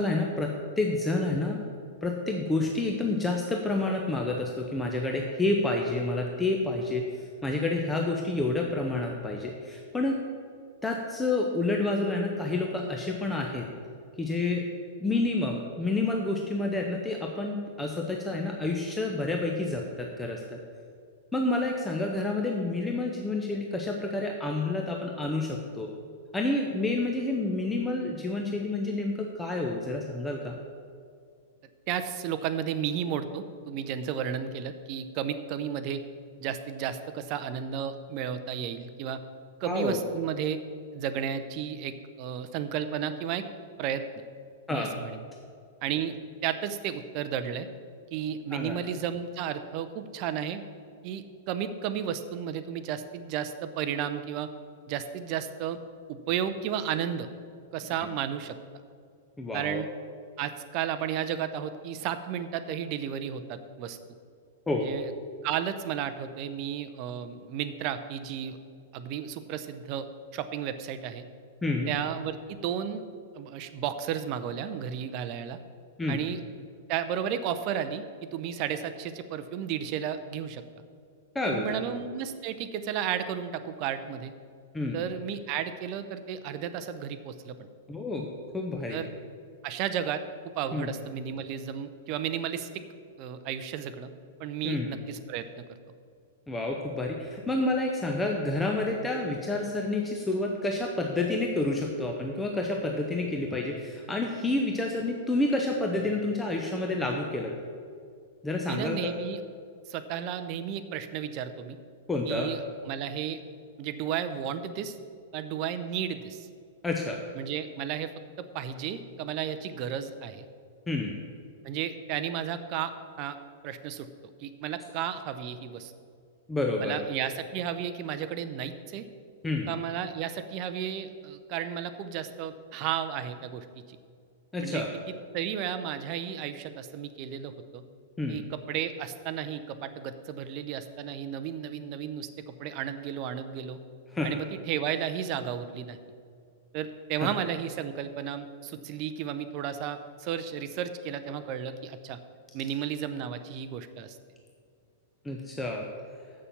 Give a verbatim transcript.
आहे ना प्रत्येक जण आहे ना प्रत्येक गोष्टी एकदम जास्त प्रमाणात मागत असतो, की माझ्याकडे हे पाहिजे, मला ते पाहिजे, माझ्याकडे ह्या गोष्टी एवढ्या प्रमाणात पाहिजे. पण त्याच उलट बाजूला आहे ना काही लोक असे पण आहेत, की जे मिनिमम मिनिमल गोष्टीमध्ये आहेत ना ते आपण अ, स्वतःचं आहे ना आयुष्य बऱ्यापैकी जगतात खरंच तर. मग मला एक सांगा, घरामध्ये मिनिमल जीवनशैली कशाप्रकारे अंमलात आपण आणू शकतो? आणि मेन म्हणजे हे मिनिमल जीवनशैली म्हणजे नेमकं काय हो? जरा सांगाल का? त्याच लोकांमध्ये मीही मोडतो, तुम्ही ज्यांचं वर्णन केलंत, की कमीत कमीमध्ये जास्तीत जास्त कसा आनंद मिळवता येईल किंवा का कमी हो? वस्तूंमध्ये जगण्याची एक अ, संकल्पना किंवा एक प्रयत्न, मी असं हां, म्हणेन. आणि त्यातच ते उत्तर दडलंय, की सांगा ना. मिनिमलिझमचा अर्थ खूप छान आहे, की कमीत कमी वस्तूंमध्ये तुम्ही जास्तीत जास्त परिणाम किंवा जास्तीत जास्त उपयोग किंवा आनंद कसा मानू शकता. कारण वॉव! आजकाल आपण ह्या जगात आहोत, की सात मिनिटातही डिलिव्हरी होतात वस्तू. हो. म्हणजे कालच मला आठवतंय मी अ, Myntra ही जी अगदी सुप्रसिद्ध शॉपिंग वेबसाईट आहे. हं, त्यावरती दोन अ, बॉक्सर्स मागवल्या घरी घालायला हं. आणि त्याबरोबर एक ऑफर आली, की तुम्ही साडेसातशे चे परफ्यूम दीडशे घेऊ शकता. काय मी म्हणालो, बोलता? "मस्त आहे, ठीक आहे, चला ॲड करून टाकू कार्टमध्ये." तर हं. मी ॲड केलं, तर ते अर्ध्या तासात घरी पोहोचलं पण. हो, खूप भारी. तर अशा जगात खूप अवघड हं. असतं मिनिमलिझम किंवा मिनिमलिस्टिक आयुष्य जगणं. पण मी हं. नक्कीच प्रयत्न करतो. वॉव! खूप भारी. मग मला एक सांगा, घरामध्ये त्या विचारसरणीची सुरुवात कशा पद्धतीने करू शकतो आपण किंवा कशा पद्धतीने केली पाहिजे? आणि ही विचारसरणी तुम्ही कशा पद्धतीने तुमच्या आयुष्यामध्ये लागू केलं? जरा मी ना सांगाल का? नेहमी स्वतःला नेहमी एक प्रश्न विचारतो मी, कोणता? की मला हे म्हणजे डू आय वॉन्ट धिस का डू आय नीड धिस? अच्छा. म्हणजे मला हे फक्त पाहिजे का मला याची गरज आहे? हं. म्हणजे त्याने माझा का हा प्रश्न सुटतो, की मला का हवी आहे ही वस्तू? मला बरोबर. यासाठी हवी आहे, की माझ्याकडे नाहीच आहे? हं. का मला यासाठी हवी आहे अ, कारण मला खूप जास्त हाव आहे त्या गोष्टीची? म्हणजे अच्छा. कितीतरी वेळा माझ्याही आयुष्यात असं मी केलेलं होतं, हं. की कपडे असतानाही, कपाट गच्च भरलेली असतानाही नवीन, नवीन, नवीन नुसते कपडे आणत गेलो, आणत गेलो आणि मग ती ठेवायलाही जागा उरली नाही. तर तेव्हा मला ही संकल्पना सुचली किंवा मी थोडासा सर्च रिसर्च केला तेव्हा कळलं, की अच्छा मिनिमलिझम नावाची ही गोष्ट असते. अच्छा.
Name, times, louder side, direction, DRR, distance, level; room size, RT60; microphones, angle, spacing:
voice 1, 0.0-1.6 2.0-10.2 10.8-13.7 14.2-14.6 15.0-20.6 21.3-25.9 26.3-30.6 39.6-40.0 44.7-44.9 48.5-48.8 59.4-59.8 64.7-64.9 71.6-71.9 76.0-76.2 81.3-81.8 84.7-85.0 87.9-88.3 88.5-89.0 90.7-90.9 94.6-94.9 96.5-107.5 108.4-109.1 112.1-112.5 116.8-117.2 120.9-121.1 126.5-127.0 129.4-129.7 134.5-134.9 138.2-138.4 144.1-144.4 147.2-147.3 155.2-155.8, left 2 dB, 10° left, 0 dB, 0.8 m, -29 dB
voice 2, 31.9-36.0 36.4-39.2 39.6-40.6 40.9-43.4 43.8-44.0 44.7-45.2 45.8-47.7 48.1-50.6 51.0-54.5 54.9-55.8 56.1-57.3 57.7-58.6 59.5-59.9 60.4-64.0 64.7-65.1 65.4-68.6 68.9-70.1 70.3-71.2 71.9-73.0 73.3-75.6 76.1-76.4 76.9-80.6 81.4-84.3 84.9-87.6 88.9-89.1 89.6-90.2 90.6-92.8 93.2-94.1 94.4-95.7 108.7-109.4 109.9-111.8 112.3-112.6 112.9-113.4 113.8-115.0 115.3-116.5 117.3-120.5 121.6-123.4 123.6-124.1 124.4-125.9 126.8-129.1 129.7-133.8 134.6-137.8 138.3-143.8 144.2-146.0 146.7-152.2 152.5-154.2, right 9 dB, 40° right, 10 dB, 0.6 m, -33 dB
7.4 x 6.9 x 7.1 m, 2.2 s
figure-of-eight pair, 100°, 0 cm